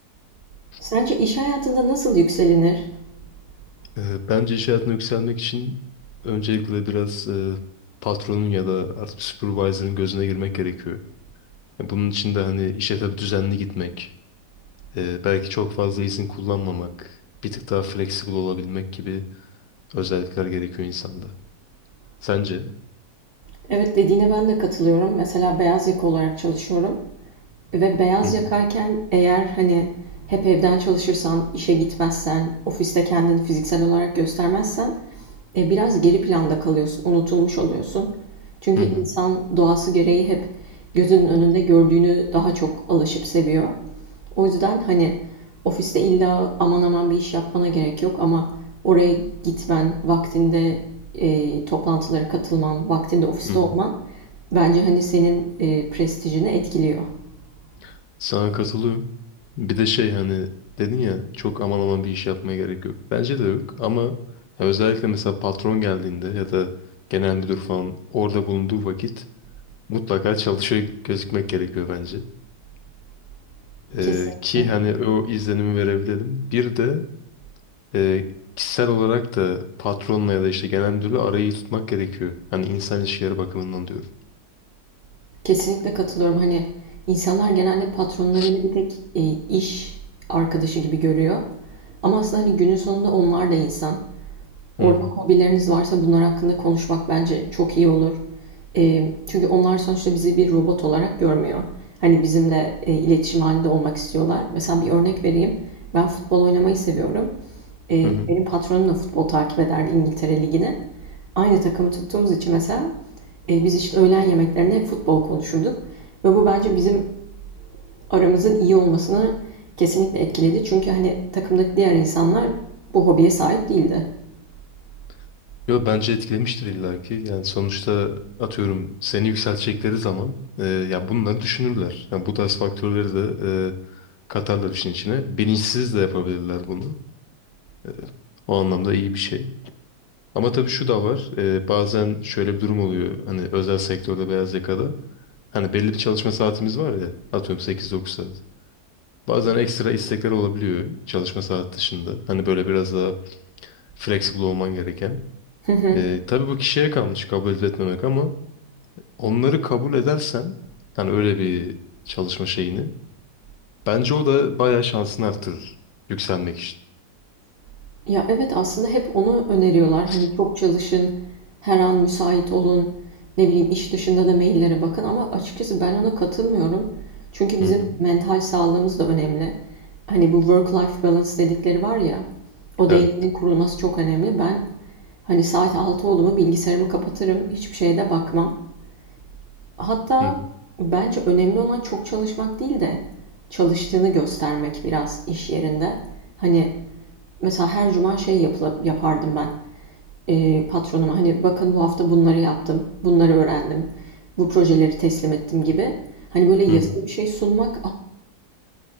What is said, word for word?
Sence iş hayatında nasıl yükselinir? Ee, Bence iş hayatına yükselmek için öncelikle biraz e, patronun ya da artık supervisor'ın gözüne girmek gerekiyor. Ya bunun için de hani işe tabii düzenli gitmek, e, belki çok fazla izin kullanmamak, bir tık daha flexible olabilmek gibi özellikler gerekiyor insanda. Sence? Evet, dediğine ben de katılıyorum. Mesela beyaz yaka olarak çalışıyorum. Ve Hı beyaz hı. yakayken eğer hani hep evden çalışırsan, işe gitmezsen, ofiste kendini fiziksel olarak göstermezsen e, biraz geri planda kalıyorsun, unutulmuş oluyorsun. Hı Çünkü hı. insan doğası gereği hep gözünün önünde gördüğünü daha çok alışıp seviyor. O yüzden hani ofiste illa aman aman bir iş yapmana gerek yok ama oraya gitmen, vaktinde e, toplantılara katılman, vaktinde Hı ofiste hı. olman bence hani senin e, prestijini etkiliyor. Sana katılıyorum. Bir de şey hani dedin ya çok aman aman bir iş yapmaya gerek yok. Bence de yok ama ya özellikle mesela patron geldiğinde ya da genel müdür falan orada bulunduğu vakit mutlaka çalışıyor gözükmek gerekiyor bence. Ee, ki Kesinlikle. hani o izlenimi verebilirim. Bir de e, kişisel olarak da patronla ya da işte genel müdürle arayı iyi tutmak gerekiyor. Hani insan ilişkileri bakımından diyorum. Kesinlikle katılıyorum. Hani insanlar genelde patronlarını bir tek e, iş arkadaşı gibi görüyor. Ama aslında hani günün sonunda onlar da insan. Hı Orada hı. hobileriniz varsa bunlar hakkında konuşmak bence çok iyi olur. E, çünkü onlar sonuçta bizi bir robot olarak görmüyor. Hani bizimle e, iletişim halinde olmak istiyorlar. Mesela bir örnek vereyim. Ben futbol oynamayı seviyorum. Hı E, hı. benim patronum da futbol takip ederdi, İngiltere Ligi'ni. Aynı takımı tuttuğumuz için mesela e, biz işte öğlen yemeklerinde hep futbol konuşurduk. Ve bu bence bizim aramızın iyi olmasını kesinlikle etkiledi. Çünkü hani takımdaki diğer insanlar bu hobiye sahip değildi. Yo, bence etkilemiştir illaki. Yani sonuçta atıyorum seni yükseltecekleri zaman e, ya bunları düşünürler. Yani bu tarz faktörleri de e, katarlar işin içine. Bilinçsiz de yapabilirler bunu. E, O anlamda iyi bir şey. Ama tabii şu da var. E, bazen şöyle bir durum oluyor. Hani özel sektörde beyaz yakada. Hani belli bir çalışma saatimiz var ya. Atıyorum sekiz dokuz saat. Bazen ekstra istekler olabiliyor çalışma saat dışında. Hani böyle biraz daha flexible olman gereken. Hı hı. E, tabii bu kişiye kalmış kabul edip etmemek ama onları kabul edersen hani öyle bir çalışma şeyini bence o da bayağı şansını artırır yükselmek için. Ya evet, aslında hep onu öneriyorlar. Hani çok çalışın, her an müsait olun, ne bileyim iş dışında da maillere bakın ama açıkçası ben ona katılmıyorum. Çünkü Hı bizim hı. mental sağlığımız da önemli. Hani bu work-life balance dedikleri var ya, o Evet. dengenin kurulması çok önemli. Ben hani saat altı oldu mu bilgisayarımı kapatırım, hiçbir şeye de bakmam. Hı Hatta hı. bence önemli olan çok çalışmak değil de çalıştığını göstermek biraz iş yerinde. Hani mesela her cuma şey yapıla- yapardım ben. Ee, patronuma hani bakın bu hafta bunları yaptım, bunları öğrendim, bu projeleri teslim ettim gibi. Hani böyle Hı hı. yazılı bir şey sunmak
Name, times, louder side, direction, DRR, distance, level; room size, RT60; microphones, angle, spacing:
voice 1, 0.8-2.9 23.7-27.0 27.7-29.9 30.3-35.3 35.5-38.2 38.6-43.8 44.4-45.2 45.6-48.5 48.8-50.8 51.1-54.2 54.5-57.1 74.0-74.1 74.6-74.7 85.4-86.7 87.1-89.9 90.3-91.5 92.0-94.0 94.8-98.2 98.7-101.7 102.0-105.6 105.9-107.3 107.9-112.9 113.5-117.1 118.1-122.6 122.9-124.1 155.6-156.0 168.1-171.2 171.6-172.9 173.4-176.9 177.3-179.6 180.1-182.3 182.8-184.7 185.3-188.6 189.8-190.4 190.8-193.0 193.5-196.0 196.4-196.8 197.4-199.5 200.3-206.0 206.3-207.9, right 4 dB, 50° right, 3 dB, 0.7 m, -19 dB
voice 2, 4.0-5.9 6.2-7.6 8.0-11.0 11.8-14.1 14.9-17.2 17.4-19.2 19.9-21.3 22.2-22.7 28.2-28.3 38.8-39.0 53.5-53.8 57.8-57.9 58.2-59.1 59.6-60.5 60.8-64.2 64.6-66.7 67.1-69.2 69.9-72.3 73.9-77.1 77.9-78.3 78.6-84.1 88.3-88.5 94.8-95.1 108.0-108.3 125.7-133.7 134.3-137.0 137.8-138.1 138.5-139.6 140.3-145.0 145.5-148.3 149.3-153.4 153.6-155.3 155.9-158.3 159.2-160.6 161.0-161.7 162.1-162.9 163.9-165.7 166.1-166.7 170.1-170.3 177.6-177.9 182.9-183.1 190.2-190.3 206.7-206.9, left 8 dB, 80° left, 11 dB, 1.3 m, -23 dB
9.0 x 8.0 x 3.3 m, 0.82 s
omnidirectional pair, 1.8 m